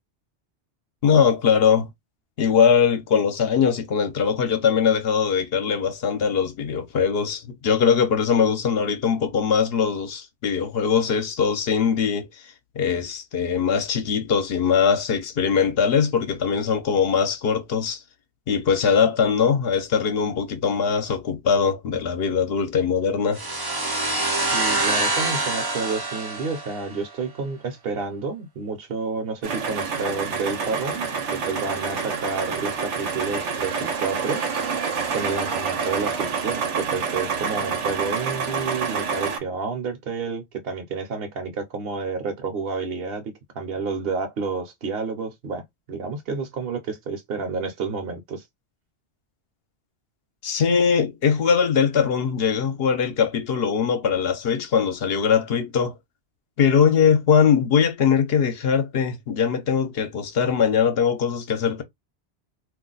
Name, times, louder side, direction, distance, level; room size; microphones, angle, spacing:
voice 1, 1.0-1.9 2.4-12.3 12.8-18.0 18.5-23.4 50.4-56.0 56.6-61.8, left 6 dB, 60° left, 0.9 m, -21 dB
sound 1, 23.4-27.1, right 2 dB, 25° right, 0.6 m, -25 dB
voice 2, 24.5-34.4 35.1-45.6 45.9-48.4, right 4 dB, 60° right, 1.0 m, -30 dB
sound 2, 29.4-39.4, right 5 dB, 90° right, 1.1 m, -27 dB
2.5 x 2.2 x 3.8 m
omnidirectional pair, 1.2 m